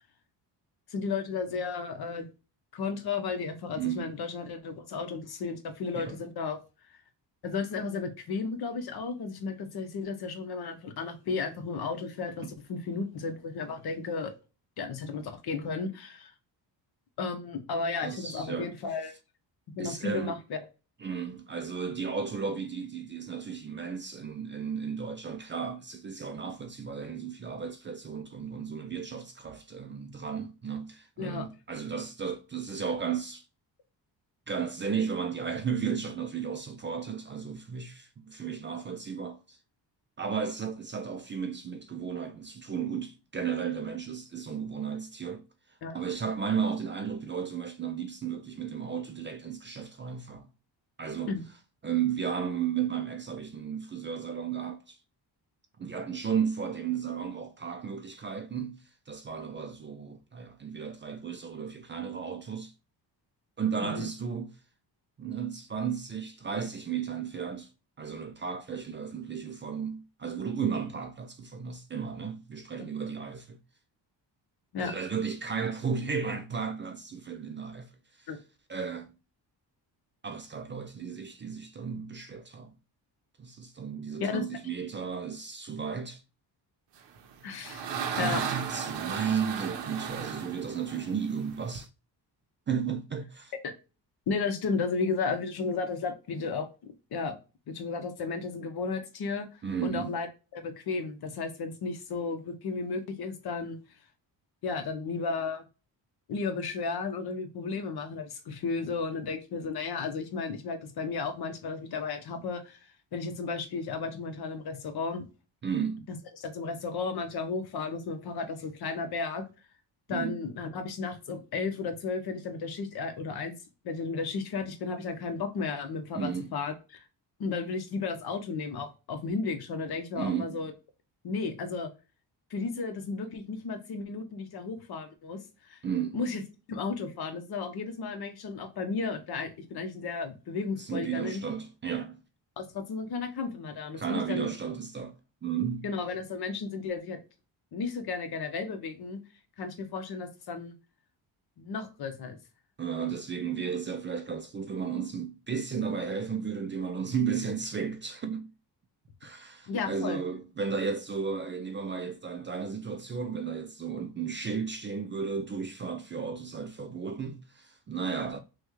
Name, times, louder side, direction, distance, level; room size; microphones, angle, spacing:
voice 1, 0.9-2.3 2.7-6.6 7.4-14.3 14.8-16.3 17.2-19.1 19.7-20.6 31.2-31.5 45.8-46.0 51.3-51.4 63.8-64.1 74.7-74.9 78.3-78.4 84.2-84.4 87.4-88.4 93.6-93.7 94.3-97.4 97.7-100.3 100.5-103.8 104.6-105.6 106.3-112.8 113.1-115.3 116.1-119.4 120.1-123.5 123.8-127.0 127.4-130.7 131.2-131.9 132.5-135.8 136.1-136.4 136.7-141.4 142.6-144.5 145.8-147.2 147.7-149.2 149.6-150.7 151.6-152.4 159.7-160.2, left 4 dB, 60° left, 1.1 m, -34 dB
voice 2, 3.8-4.2 6.0-6.1 12.4-12.5 18.0-18.7 19.8-20.4 21.0-33.5 34.5-39.6 40.2-45.4 45.9-50.5 51.0-51.4 51.8-55.0 55.8-62.7 63.6-64.5 65.2-67.7 68.0-73.6 74.8-78.3 78.7-79.1 80.2-82.7 83.4-86.2 88.1-91.9 92.7-93.5 99.6-100.2 115.6-116.1 120.1-120.4 126.1-126.7 130.2-130.7 135.8-136.3 140.8-142.2 143.9-145.1 145.4-145.9 152.8-158.5 159.2-168.4, right 6 dB, 30° right, 0.4 m, -34 dB
sound 1, 87.2-91.8, right 7 dB, 85° right, 0.8 m, -35 dB
6.0 x 2.3 x 3.1 m
wide cardioid pair, 170°, 42 cm